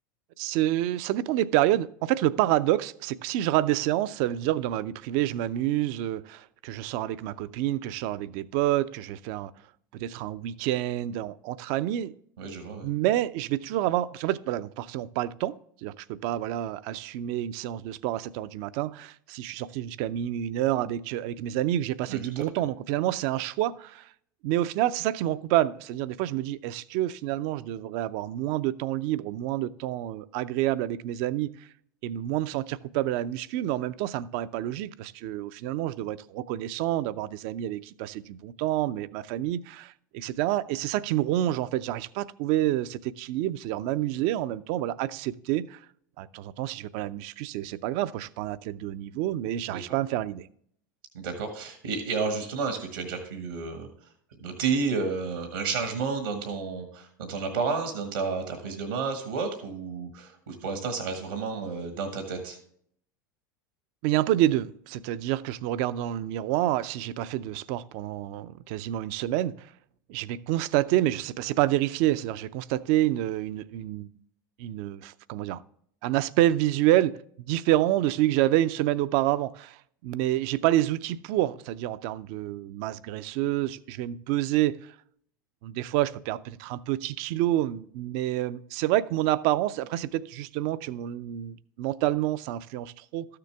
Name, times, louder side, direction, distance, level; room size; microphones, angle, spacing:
voice 1, 0.4-9.5 9.9-12.1 12.8-15.6 15.8-24.1 24.4-31.5 32.0-45.8 46.2-50.5 64.0-69.7 70.1-74.1 74.6-75.6 76.0-84.9 85.6-93.3, right 14 dB, 55° right, 0.5 m, -28 dB
voice 2, 12.4-12.9 22.1-22.4 49.7-49.8 51.1-53.9 54.4-62.6, right 4 dB, 80° right, 1.6 m, -31 dB
13.0 x 6.8 x 3.4 m
hypercardioid pair, 85°, 11 cm